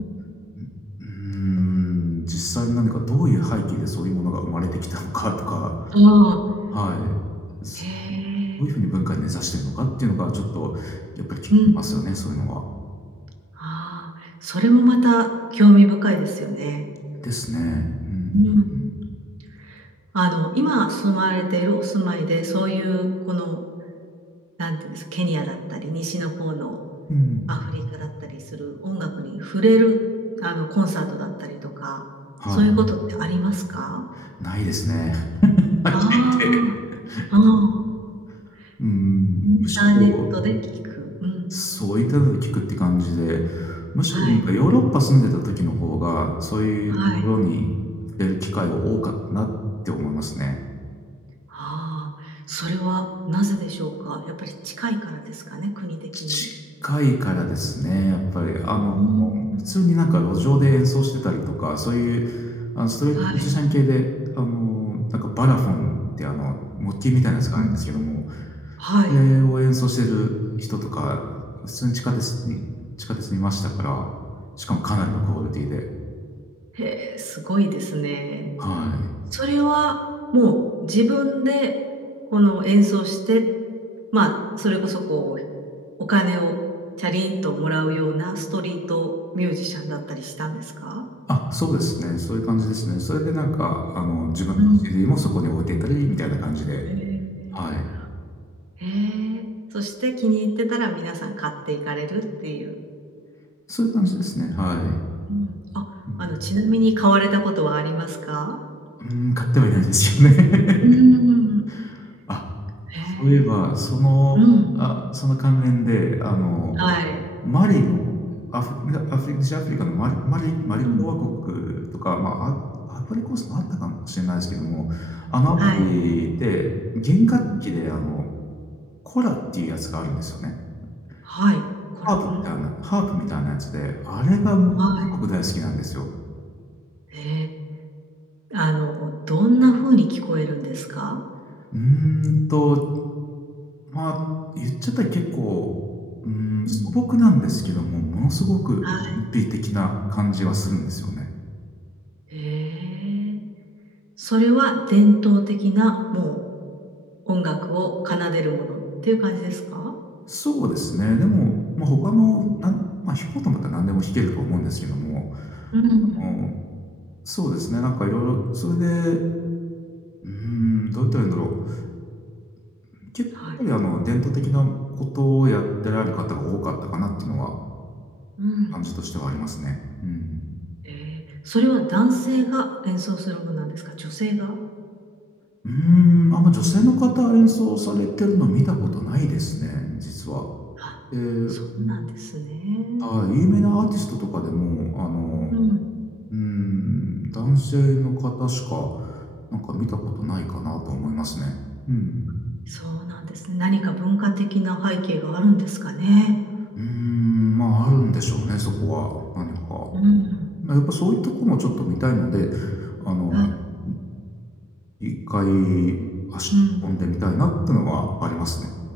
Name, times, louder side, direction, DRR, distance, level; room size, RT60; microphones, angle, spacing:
voice 1, 1.0-5.7 6.7-7.1 7.6-7.8 8.6-11.4 11.8-12.6 17.2-18.3 18.7-18.9 27.1-27.5 32.4-32.6 34.1-36.5 37.1-37.3 38.8-40.2 41.5-47.0 47.2-47.6 48.2-49.5 49.8-50.6 56.1-56.5 56.8-59.3 59.7-64.1 64.3-68.5 69.1-70.3 70.6-71.4 71.6-72.6 73.1-74.1 74.6-75.8 78.6-79.0 91.3-96.8 97.5-97.9 103.7-104.9 106.1-106.3 109.0-110.8 112.3-112.4 113.2-114.4 114.8-116.7 117.4-118.2 118.5-122.6 122.9-126.7 126.9-128.2 129.1-130.5 132.0-134.8 135.1-136.1 141.7-142.8 143.9-144.2 144.6-145.7 146.2-148.8 149.1-151.3 160.3-162.8 163.0-165.7 166.2-166.5 167.3-169.2 170.2-171.8 173.1-173.3 173.6-177.5 178.7-180.6 185.6-190.4 191.1-191.5 193.0-195.5 196.3-199.2 199.5-201.5 201.9-202.3 206.8-209.9 210.6-213.4 213.8-213.9 215.0-216.5 216.8-218.7, equal, 15° left, 1 dB, 1.6 m, -22 dB
voice 2, 5.9-6.4 7.7-8.6 11.5-11.8 13.6-16.9 18.3-18.8 19.7-19.8 20.1-23.6 24.6-26.8 27.5-30.0 30.4-32.0 32.5-34.0 35.9-36.7 37.3-37.8 39.4-40.5 40.9-41.6 44.1-44.4 46.9-47.2 51.5-56.5 58.9-59.7 63.2-63.4 67.6-67.8 68.8-69.2 76.7-78.6 79.3-80.0 80.3-81.7 82.3-83.5 84.1-85.4 86.0-86.6 87.0-91.0 94.6-94.9 96.9-97.6 97.9-98.1 98.8-99.5 99.7-102.8 105.3-105.8 106.2-108.6 110.8-111.7 112.9-113.5 114.3-114.8 116.8-117.3 120.8-121.0 125.6-125.8 127.5-127.6 131.2-131.7 131.9-132.4 134.8-135.0 137.1-137.5 138.5-141.2 146.6-146.9 148.8-149.2 152.3-153.4 154.2-156.4 157.3-159.9 162.4-162.5 165.7-166.3 173.4-173.6 178.4-178.8 180.8-184.6 190.8-191.0 191.5-193.1 195.5-195.8 202.7-206.4 209.9-210.5 213.3-213.5 216.5-216.9, right 1 dB, 70° right, 4 dB, 1.6 m, -21 dB
24.5 x 8.9 x 5.4 m, 2.3 s
head